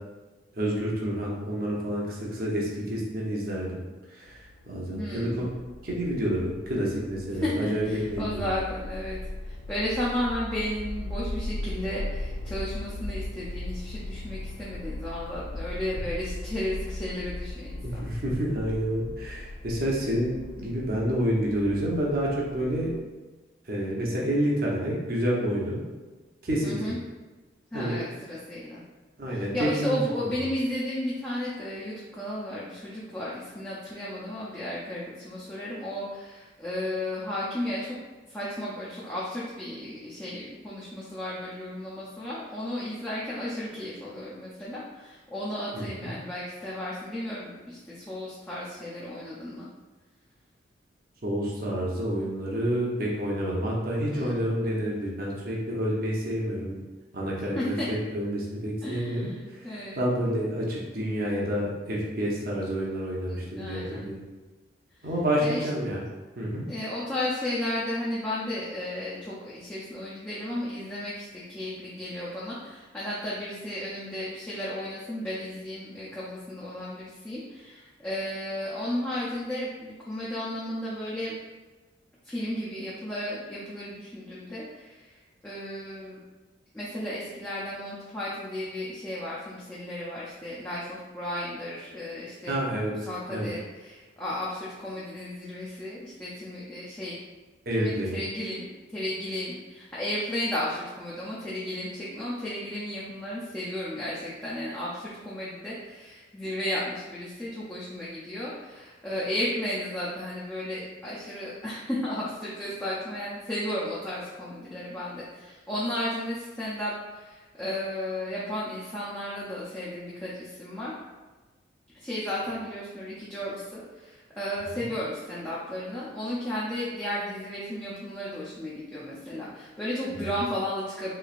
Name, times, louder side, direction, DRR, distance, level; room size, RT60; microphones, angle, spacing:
voice 1, 0.5-3.8 4.1-5.5 5.8-8.5 17.8-22.9 23.7-25.8 26.4-26.9 27.7-28.0 29.2-30.0 45.7-46.1 51.2-56.8 57.1-64.3 65.0-66.0 66.4-66.6 92.5-92.9 93.3-93.5 97.7-98.2 130.1-130.2, equal, 50° right, -3 dB, 0.7 m, -29 dB
sound 1, 4.3-23.0, left 1 dB, 85° left, 0.3 m, -38 dB
voice 2, 4.9-5.4 7.4-9.2 9.4-18.0 26.6-27.0 27.7-28.8 29.3-38.0 38.3-49.7 54.1-54.4 57.5-57.9 58.8-60.0 63.3-64.1 65.4-65.7 66.7-81.3 82.2-85.2 85.4-86.2 86.7-92.6 93.0-97.2 97.8-98.6 98.9-120.9 122.0-131.1, left 1 dB, 10° left, -8 dB, 0.4 m, -34 dB
3.4 x 3.1 x 2.4 m, 1.2 s
head